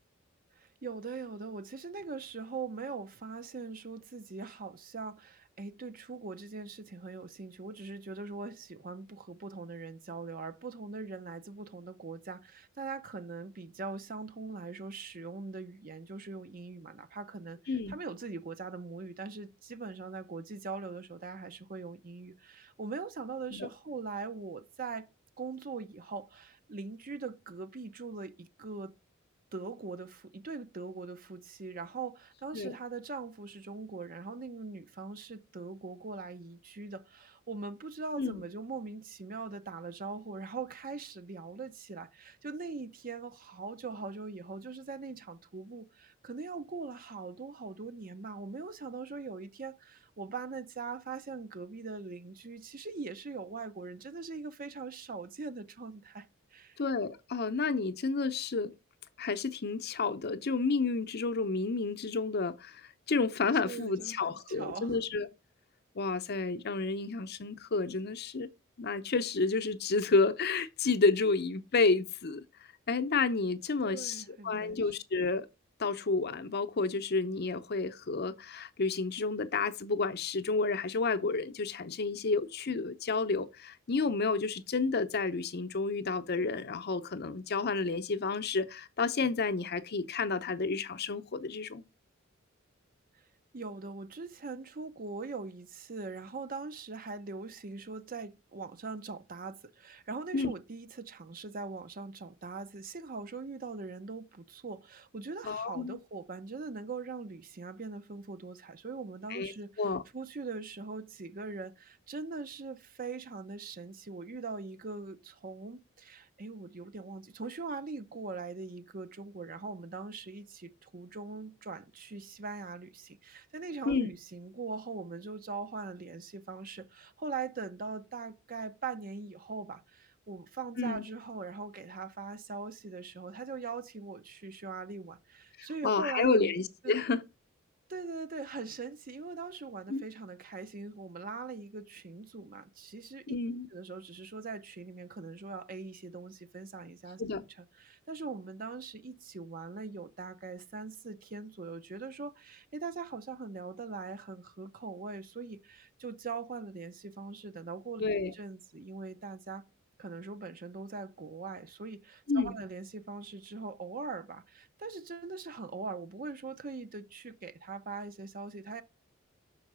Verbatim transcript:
有的有的，我其实那个时候没有发现说自己好像，哎，对出国这件事情很有兴趣。我只是觉得说我喜欢不和不同的人交流，而不同的人来自不同的国家，大家可能比较相通来说，使用的语言就是用英语嘛，哪怕可能他嗯。们有自己国家的母语，但是基本上在国际交流的时候，大家还是会用英语。我没有想到的是，是的。后来我在工作以后，邻居的隔壁住了一个德国的夫一对德国的夫妻，然后当时是。她的丈夫是中国人，然后那个女方是德国过来移居的。我们不知道怎么嗯。就莫名其妙地打了招呼，然后开始聊了起来。就那一天好久好久以后，就是在那场徒步，可能要过了好多好多年吧，我没有想到说有一天我搬了家，发现隔壁的邻居其实也是有外国人，真的是一个非常少见的状态。对，哦，那你真的是还是挺巧的，这种命运之中，这种冥冥之中的这种反反复是，复的巧真的很合，真的巧。是，哇塞，让人印象深刻，真的是。那确实就是值得记得住一辈子。诶，那你这么对，喜很欢就真实。是到处玩，包括就是你也会和旅行之中的搭子，不管是中国人还是外国人，就产生一些有趣的交流。你有没有就是真的在旅行中遇到的人，然后可能交换了联系方式，到现在你还可以看到他的日常生活的这种？有的，我之前出国有一次，然后当时还流行说在网上找搭子，然后那是嗯。我第一次尝试在网上找搭子，幸好说遇到的人都不错。我觉得好的哦。伙伴真的能够让旅行啊变得丰富多彩，所以我们当没时错。出去的时候，几个人真的是非常地神奇。我遇到一个从诶，我有点忘记，从匈牙利过来的一个中国人，然后我们当时一起途中转去西班牙旅行。在那场旅嗯。行过后，我们就交换了联系方式，后来等到大概半年以后吧，我放假嗯。之后，然后给他发消息的时候，他就邀请我去匈牙利玩。所以哦，还后来有联系。有一次对对对，很神奇，因为当时玩得嗯。非常地开心，我们拉了一个群组嘛，其实一开嗯。始的时候只是说在群里面可能说要 A 一些东西，分享一下是的。行程。但是我们当时一起玩了有大概三四天左右，觉得说，诶，大家好像很聊得来，很合口味，所以就交换了联系方式。等到过了一对。阵子，因为大家可能说本身都在国外，所以交换嗯。了联系方式之后，偶尔吧，但是真的是很偶尔，我不会说特意地去给他发一些消息，他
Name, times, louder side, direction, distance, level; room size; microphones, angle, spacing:
voice 1, 0.6-25.1 25.4-28.9 29.5-56.8 63.6-65.0 73.8-74.8 93.5-136.5 136.8-137.0 137.9-143.4 143.7-147.2 147.6-158.1 158.3-159.6 160.0-168.8, right 4 dB, 45° right, 0.7 m, -41 dB
voice 2, 56.8-58.7 59.2-62.8 63.1-65.3 66.0-68.5 68.8-72.4 72.9-75.5 75.8-91.8 100.3-100.5 105.4-106.0 109.3-109.5 109.8-110.0 123.9-124.1 130.8-131.0 135.8-137.2 139.9-140.0 143.3-143.7 147.2-147.4 158.0-158.3 162.3-162.5, left 4 dB, 50° left, 0.7 m, -30 dB
6.4 x 4.8 x 6.1 m
head